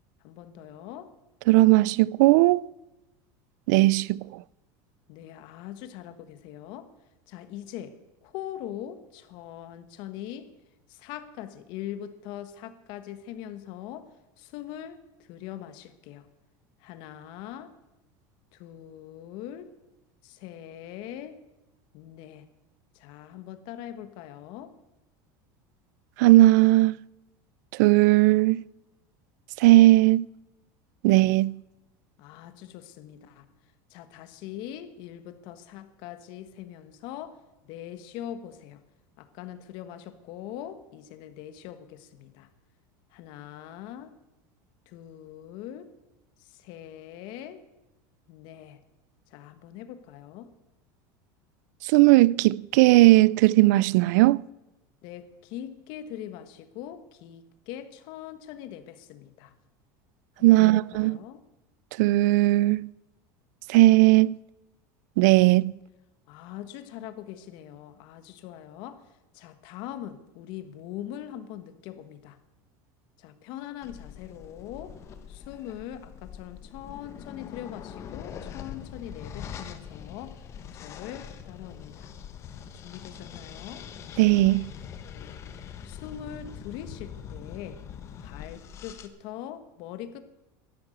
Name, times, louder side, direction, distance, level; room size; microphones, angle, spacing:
voice 1, 0.2-1.1 5.1-6.9 7.3-7.9 8.2-10.5 10.9-16.3 16.8-17.7 18.5-19.7 20.2-21.4 21.9-22.5 22.9-24.7 32.2-33.4 33.9-37.4 37.6-38.8 39.2-42.5 43.1-44.1 44.8-45.9 46.4-47.6 48.3-48.8 49.3-50.5 55.0-59.5 60.4-61.4 66.3-72.4 73.2-75.0 75.3-80.5 80.7-82.1 82.8-83.8 85.1-87.8 88.2-90.2, left 11 dB, 50° left, 1.5 m, -42 dB
voice 2, 1.5-2.6 3.7-4.4 26.2-27.0 27.7-28.6 29.6-30.3 31.0-31.5 51.8-54.4 60.4-61.1 62.0-62.9 63.7-64.4 65.2-65.7 84.2-84.7, right 18 dB, 70° right, 0.4 m, -18 dB
sound 1, 73.8-89.1, left 8 dB, 30° left, 1.2 m, -43 dB
13.0 x 12.0 x 7.9 m
cardioid pair, 165°, 10 cm